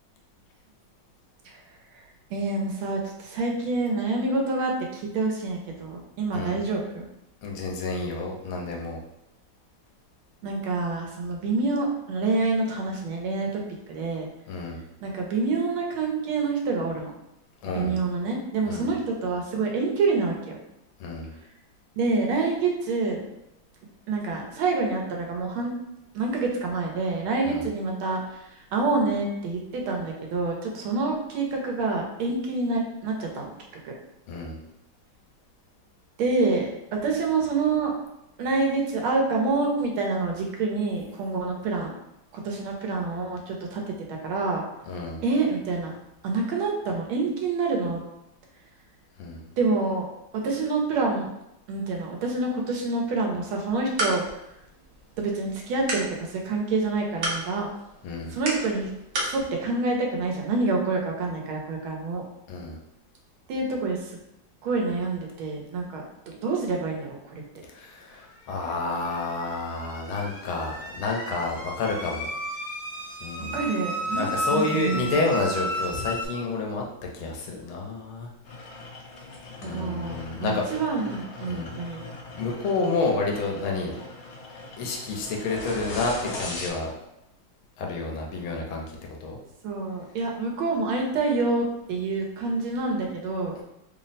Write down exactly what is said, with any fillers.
えー、もうさ、ちょっと最近悩み事があって聞いてほしいんやけど、今大丈夫？うん、全然いいよ。なんでも。なんか、その微妙、恋愛の話ね、恋愛トピックで、うん、なんか微妙な関係の人がおるの。微うん、妙なね。でもそのうん、人とはすごい遠距離なわけよ。うん、で、来月、なんか最後に会ったのがもう半何ヶ月か前で、来月にまた会おうねって言ってたんだけど、ちょっとその計画が延期にな、なっちゃったの、結局。うん、で、私もその来月会うかもみたいなのを軸に今後のプラン、今年のプランをちょっと立ててたから、うん、えみたいな、あ、なくなったの、延期になるの？うん、でも私のプラン、なんていうの、私の今年のプランもさ、その人と別に付き合ってるとかそういう関係じゃないから、まだその人に沿って考えたくないじゃん。何が起こるか分かんないから、これからも。うん、っていうところですっごい悩んでて、なんかどどうすればいいんだろう、これって。あー、なんか、なんかわかるかも。わかる？うん。なんかそういう似たような状況、最近俺もあった気がするな。うーん、なんか、一番、うん、向こうも割と何、意識してくれとるなって感じはあるような微妙な関係ってこそう、いや、向こうも会いたいよっていう感じなんだけど、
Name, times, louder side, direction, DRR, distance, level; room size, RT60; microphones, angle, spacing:
voice 1, 2.3-7.1 10.4-13.6 13.9-14.3 15.0-17.1 17.7-20.6 22.0-23.2 24.1-25.7 26.1-33.5 33.8-33.9 36.2-37.9 38.4-42.0 42.3-44.7 45.2-45.9 46.2-48.0 49.6-50.1 50.3-51.3 51.7-54.2 55.2-57.7 58.3-58.9 59.2-62.2 63.5-64.2 64.6-67.4 73.4-75.2 79.6-82.1 89.6-93.6, right 3 dB, 85° right, 1 dB, 1.6 m, -27 dB
voice 2, 7.4-9.0 14.5-14.8 17.6-18.0 18.7-18.9 21.0-21.3 27.5-27.6 34.3-34.6 44.9-45.2 49.2-49.4 58.0-58.3 62.5-62.8 67.7-72.3 73.2-73.6 74.1-76.8 77.1-78.3 79.6-80.7 81.5-81.7 82.3-83.9 84.8-86.9 87.8-88.8 89.2-89.4, left 3 dB, 90° left, 0 dB, 1.5 m, -29 dB
sound 1, 53.5-59.4, right 1 dB, 60° right, 0.7 m, -34 dB
sound 2, 68.7-76.2, equal, 45° left, 1.0 m, -33 dB
sound 3, 78.4-86.7, left 2 dB, 70° left, 1.1 m, -39 dB
3.7 x 2.0 x 3.9 m, 0.86 s
omnidirectional pair, 2.2 m